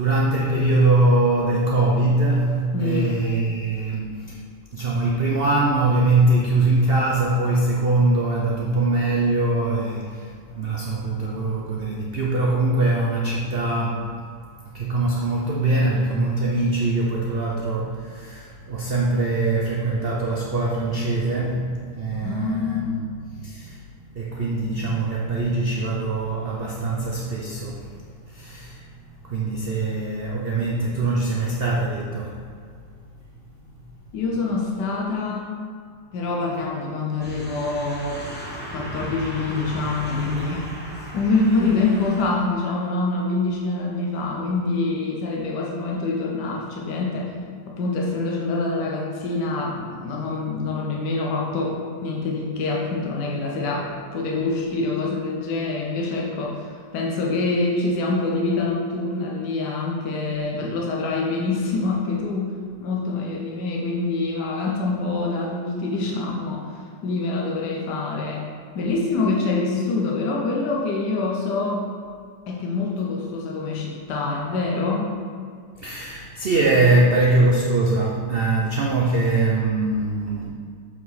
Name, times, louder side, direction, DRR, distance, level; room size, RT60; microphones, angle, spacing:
voice 1, 0.0-4.4 4.7-14.1 14.6-23.8 24.1-32.4 75.8-80.5, right 2 dB, 65° right, -2 dB, 0.5 m, -22 dB
voice 2, 2.7-3.2 22.2-23.2 34.1-35.5 36.1-38.2 38.7-40.7 41.1-47.3 47.7-51.8 52.0-62.5 62.8-68.5 68.7-71.9 72.5-75.1, left 3 dB, 70° left, -3 dB, 1.5 m, -25 dB
sound 1, 37.2-42.2, equal, 10° left, 0.7 m, -35 dB
8.1 x 4.8 x 4.1 m, 2.1 s
omnidirectional pair, 1.9 m